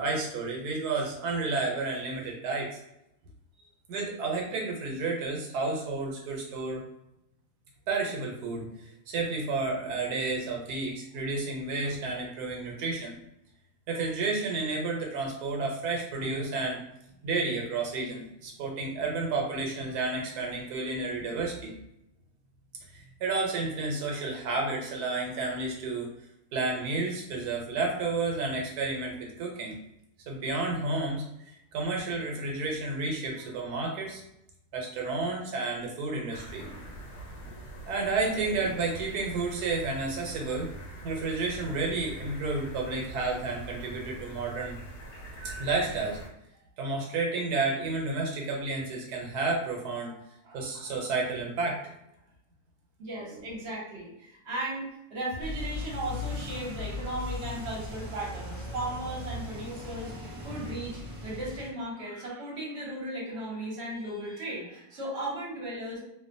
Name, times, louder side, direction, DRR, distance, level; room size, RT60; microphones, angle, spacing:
voice 1, 0.0-2.8 3.9-6.8 7.9-13.1 13.9-16.8 17.2-21.7 22.9-26.1 26.5-29.7 30.3-34.2 34.7-36.8 37.4-37.5 37.9-40.7 41.0-44.8 45.4-46.2 46.8-50.1 50.5-51.9 53.3-53.4, right 3 dB, 85° right, 0 dB, 1.2 m, -31 dB
sound 1, 36.3-46.3, right 1 dB, 80° left, 1.3 m, -44 dB
voice 2, 38.0-38.5 45.1-45.5 50.1-50.2 50.4-50.6 53.0-66.0, right 1 dB, 50° right, -4 dB, 1.1 m, -37 dB
sound 2, 55.4-61.7, left 2 dB, 30° right, 0.5 m, -38 dB
2.8 x 2.1 x 2.5 m, 0.81 s
omnidirectional pair, 1.6 m